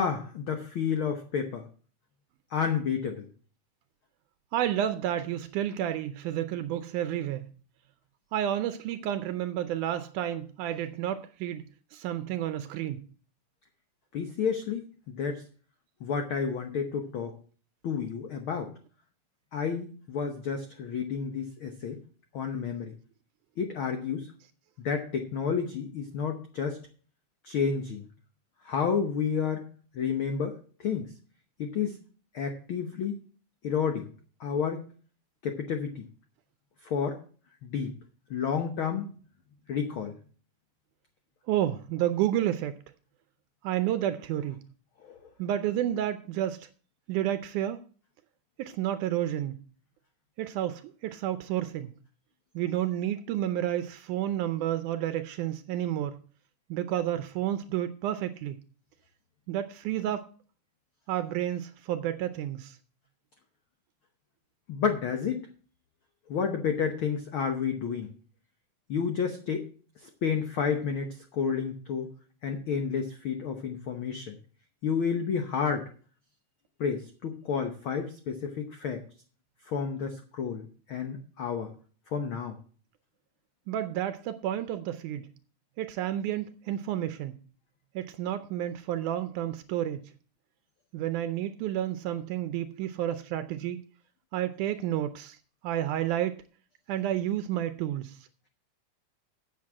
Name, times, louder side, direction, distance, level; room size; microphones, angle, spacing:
voice 1, 0.0-1.7 2.5-3.3 14.1-15.4 16.0-17.3 17.8-18.7 19.5-22.0 22.3-22.9 23.6-24.3 24.8-26.8 27.4-28.0 28.6-29.6 29.9-31.1 31.6-32.0 32.3-33.2 33.6-34.1 34.4-34.8 35.4-36.1 36.8-37.2 37.6-37.9 38.3-39.1 39.7-40.2 45.0-45.2 64.7-65.5 66.3-68.1 68.9-69.7 70.0-72.1 72.4-74.4 74.8-75.9 76.8-79.0 79.7-81.7 82.1-82.5, left 6 dB, 65° left, 1.3 m, -30 dB
voice 2, 4.5-7.5 8.3-13.0 41.5-42.8 43.6-44.6 45.4-46.7 47.1-47.8 48.6-49.6 50.4-51.9 52.6-56.2 56.7-58.6 59.5-60.3 61.1-62.8 83.7-85.3 85.8-87.3 88.0-90.1 90.9-93.8 94.3-95.4 95.6-96.4 96.9-98.3, right 11 dB, 80° right, 2.0 m, -30 dB
8.5 x 6.5 x 7.5 m
omnidirectional pair, 3.6 m